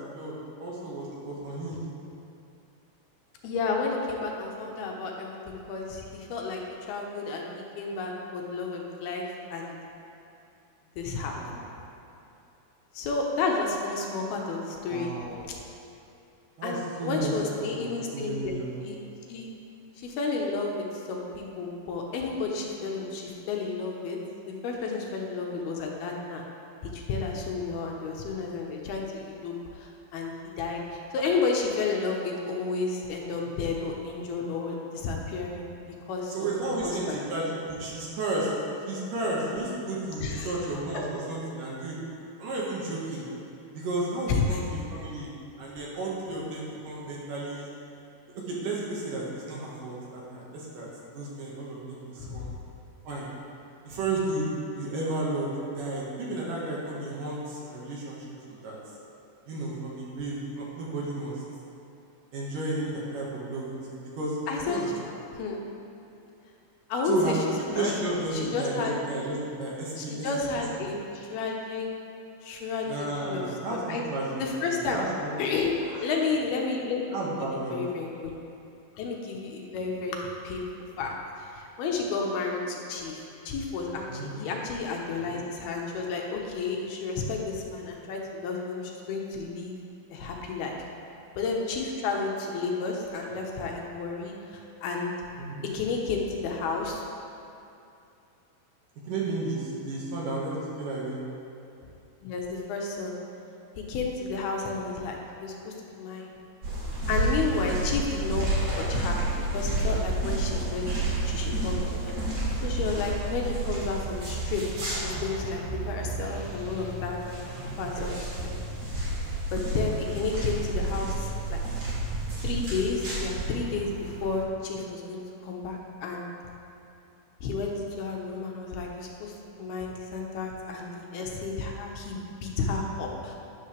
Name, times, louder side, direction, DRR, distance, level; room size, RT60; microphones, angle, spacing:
voice 1, 0.0-1.8 11.4-11.6 14.9-15.4 16.6-18.8 33.3-33.6 36.3-38.5 38.9-42.0 42.4-43.3 43.7-45.3 45.6-47.7 48.3-50.9 51.1-52.5 53.0-53.3 53.9-54.5 54.7-55.5 55.8-58.8 59.5-61.4 62.3-64.4 64.7-64.9 67.1-67.4 67.7-70.3 72.8-74.4 74.7-75.3 77.1-77.7 84.1-84.4 95.4-95.7 99.0-101.2 117.5-117.8, right 2 dB, 60° right, -4 dB, 3.0 m, -33 dB
voice 2, 3.4-6.6 6.9-9.2 9.5-9.8 11.0-11.3 12.9-15.1 15.5-15.6 16.6-18.5 18.8-19.0 19.3-19.5 20.0-20.7 21.1-24.2 24.5-26.4 26.8-35.7 36.1-37.2 40.2-40.5 40.9-41.1 44.3-44.6 52.2-52.5 64.5-64.8 65.3-65.6 66.9-67.4 67.7-67.9 68.3-69.0 70.0-71.9 72.4-72.9 73.3-73.4 73.7-74.0 74.4-75.0 75.4-77.1 77.3-78.3 78.9-80.7 81.0-89.8 90.1-90.8 91.4-95.1 95.6-97.0 102.2-103.2 103.8-106.3 107.1-112.2 112.6-117.5 117.8-118.1 118.4-118.5 119.5-121.6 122.4-126.3 127.4-133.3, left 4 dB, 80° left, 0 dB, 2.9 m, -31 dB
sound 1, 106.6-124.4, right 2 dB, 35° right, 2.7 m, -31 dB
12.5 x 11.0 x 3.4 m, 2.7 s
omnidirectional pair, 4.6 m